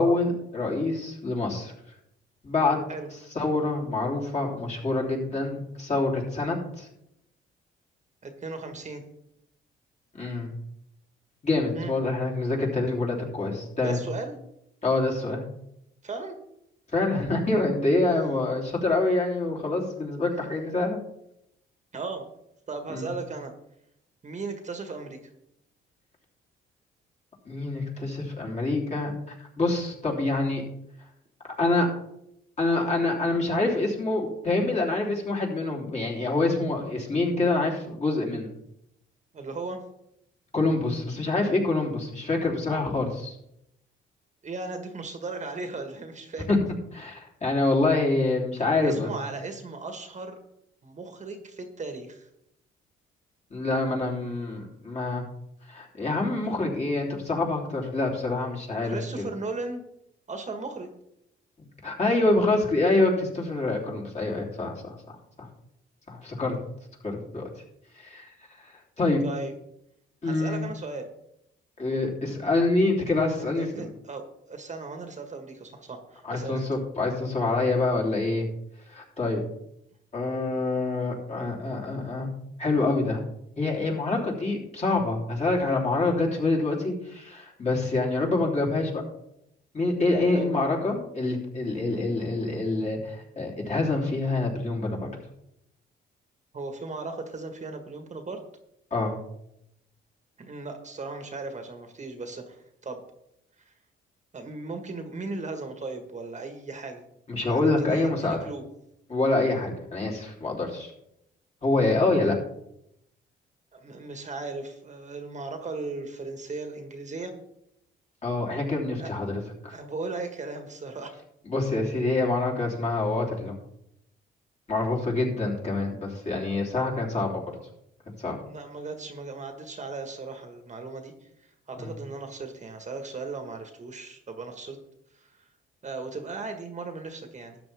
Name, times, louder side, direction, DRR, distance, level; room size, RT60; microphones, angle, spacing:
voice 1, 0.0-1.7 2.4-2.9 3.4-6.9 10.1-10.6 11.4-14.0 14.8-15.4 16.9-21.0 22.9-23.1 27.5-30.6 31.6-31.9 32.6-38.5 40.5-43.4 46.5-46.6 46.9-49.1 53.5-55.2 55.7-59.3 61.6-65.5 66.1-66.6 67.0-67.5 68.0-68.3 68.6-69.2 70.2-70.7 71.8-73.9 76.2-78.5 78.9-79.4 80.1-82.3 82.6-83.2 83.6-89.0 89.7-95.1 98.9-99.2 107.3-108.5 109.1-110.9 111.6-112.4 118.2-119.8 121.5-123.6 124.7-127.4 128.2-128.4 131.8-131.9, left 2 dB, 35° left, -1 dB, 3.4 m, -26 dB
voice 2, 8.2-9.0 11.7-11.9 13.8-14.4 16.0-16.4 21.9-22.3 22.7-23.5 24.2-25.2 39.3-39.8 44.4-46.5 48.6-50.4 50.8-52.3 56.4-56.5 58.8-59.8 60.3-60.9 69.2-69.5 70.2-71.1 73.4-76.7 90.2-90.5 96.5-98.4 100.4-103.0 103.6-103.7 104.3-107.0 107.5-108.6 113.7-117.3 119.0-119.1 119.7-121.1 128.4-134.8 135.1-135.5 135.8-137.6, right 3 dB, 35° right, 5 dB, 1.6 m, -37 dB
12.5 x 8.7 x 3.5 m, 0.79 s
cardioid pair, 90°, 20 cm